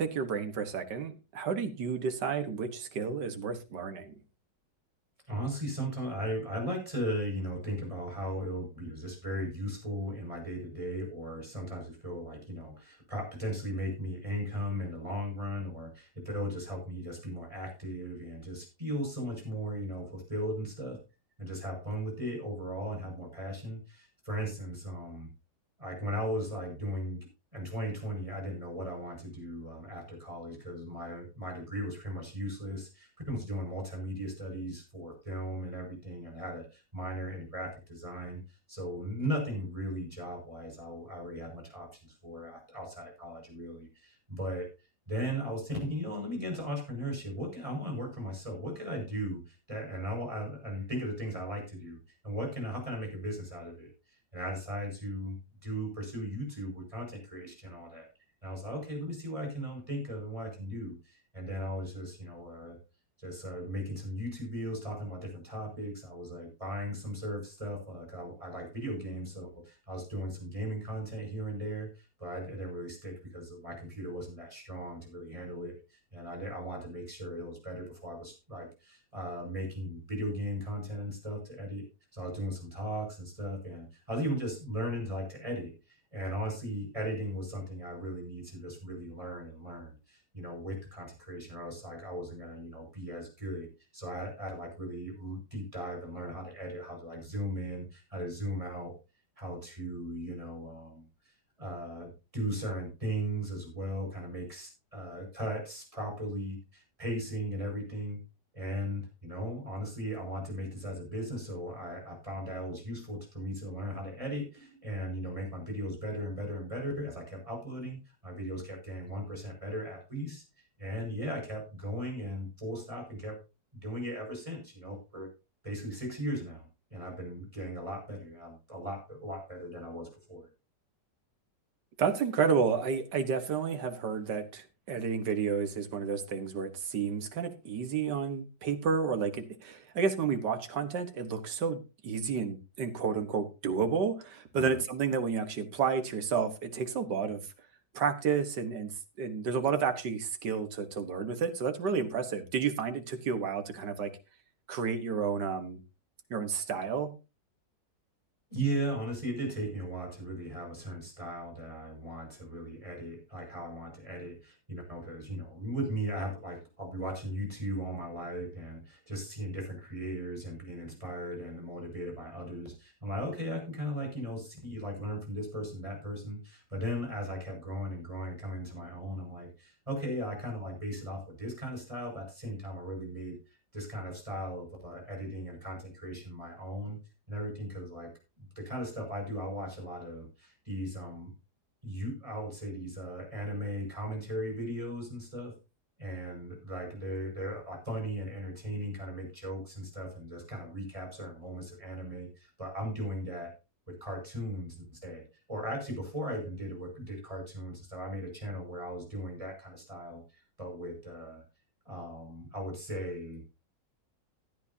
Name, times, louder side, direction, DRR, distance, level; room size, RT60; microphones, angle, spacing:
voice 1, 0.0-4.1 132.0-147.4 147.9-148.9 149.2-154.1 154.7-155.8 156.3-157.1, right 6 dB, 70° right, 8 dB, 2.0 m, -31 dB
voice 2, 5.3-21.0 21.4-25.3 25.8-38.4 38.7-44.7 45.1-53.9 54.3-58.1 58.4-62.8 63.2-81.8 82.1-98.9 99.4-101.1 101.6-108.2 108.5-120.4 120.8-123.4 123.7-125.3 125.6-130.5 144.6-144.8 158.5-183.4 183.7-187.0 187.3-188.1 188.4-191.3 191.8-195.6 196.0-203.5 203.9-210.2 210.6-211.4 211.9-213.4, equal, 20° right, 1 dB, 6.1 m, -37 dB
16.5 x 11.0 x 2.8 m, 0.29 s
omnidirectional pair, 1.9 m